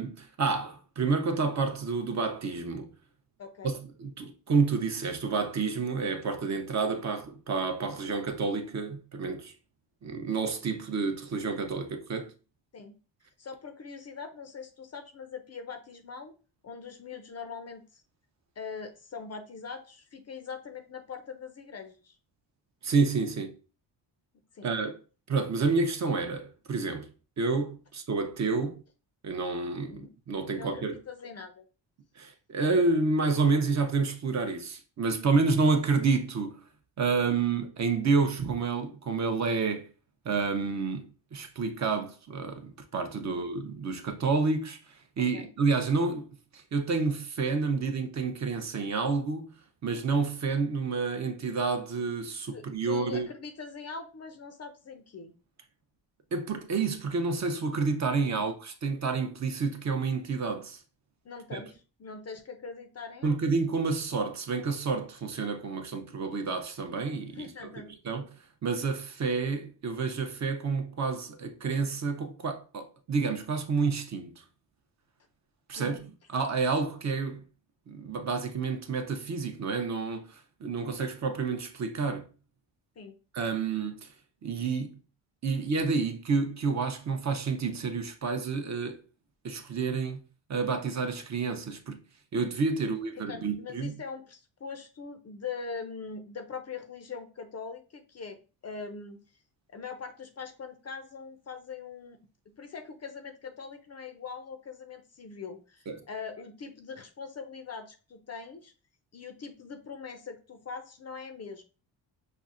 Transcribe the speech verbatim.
Ah, primeiro quanto à parte do, do batismo. Ok. Tu- Como tu disseste, o batismo é a porta de entrada para, a- para, para a religião católica, pelo menos nosso tipo de, de religião católica, correto? Sim. Só por curiosidade, não sei se tu sabes, mas a pia batismal, onde os miúdos normalmente eh, são batizados, fica exatamente na porta das igrejas. Sim, sim, sim. Sim. Ah, pronto, mas a minha questão era, por exemplo, eu sou ateu, eu não, não tenho Não qualquer. acreditas em nada. Ah, mais ou menos, e já podemos explorar isso. Mas pelo menos não acredito, ahm, em Deus como ele, como ele é, ahm, explicado, ah, por parte do- dos católicos. Ok. E, aliás, eu, não, eu tenho fé na medida em que tenho crença em algo, mas não fé numa entidade superior. Tu acreditas em algo, mas não sabes em quê. É, por- é isso, porque eu não sei se o acreditar em algo tem de estar implícito que é uma entidade. Não Percebes? tens. Não tens que acreditar em Um algo. bocadinho como a sorte, se bem que a sorte funciona como uma questão de probabilidades também, e isso é outra questão, mas a fé, eu vejo a fé como quase a crença, co- qua- digamos, quase como um instinto. Percebes? Uhum. Al- É algo que é ba- basicamente metafísico, não é? Não, não consegues propriamente explicar. Sim. Um, e, e, e é daí que, que eu acho que não faz sentido serem os pais a, a- a escolherem a batizar as crianças, porque eu devia ter o Ricardo, mas isso livre-arbítrio. é um pressuposto da, da própria religião católica, que é hum, a maior parte dos pais, quando casam, fazem um. Por isso é que o casamento católico não é igual ao casamento civil. Ah, o tipo de responsabilidades que tu tens e o tipo de promessa que tu fazes não é a mesma.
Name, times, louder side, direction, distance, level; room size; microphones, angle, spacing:
voice 1, 0.0-2.9 3.6-3.7 4.0-9.5 10.0-12.3 22.8-23.5 24.6-25.0 25.3-27.1 27.4-28.8 29.2-31.0 32.2-36.6 37.0-39.9 40.2-44.8 45.2-46.3 46.5-49.5 49.8-53.3 56.3-60.8 61.5-61.6 63.2-67.5 68.0-68.3 68.6-74.3 75.7-76.0 76.3-77.4 77.9-82.3 83.3-84.1 84.4-85.0 85.4-89.0 89.4-90.2 90.5-92.0 92.3-93.9 105.9-106.0, right 4 dB, 40° right, 0.6 m, -29 dB
voice 2, 3.4-3.8 12.7-12.9 13.4-16.3 16.6-18.0 18.6-22.2 24.5-24.7 29.9-30.1 30.6-31.6 43.1-43.5 45.3-45.5 52.5-55.3 58.3-58.5 61.2-63.3 67.3-67.9 75.8-76.0 83.0-83.2 93.3-99.2 99.7-102.2 102.6-108.7 109.1-111.6, left 5 dB, 35° left, 0.5 m, -42 dB
5.4 x 2.0 x 2.4 m
cardioid pair, 90°, 45 cm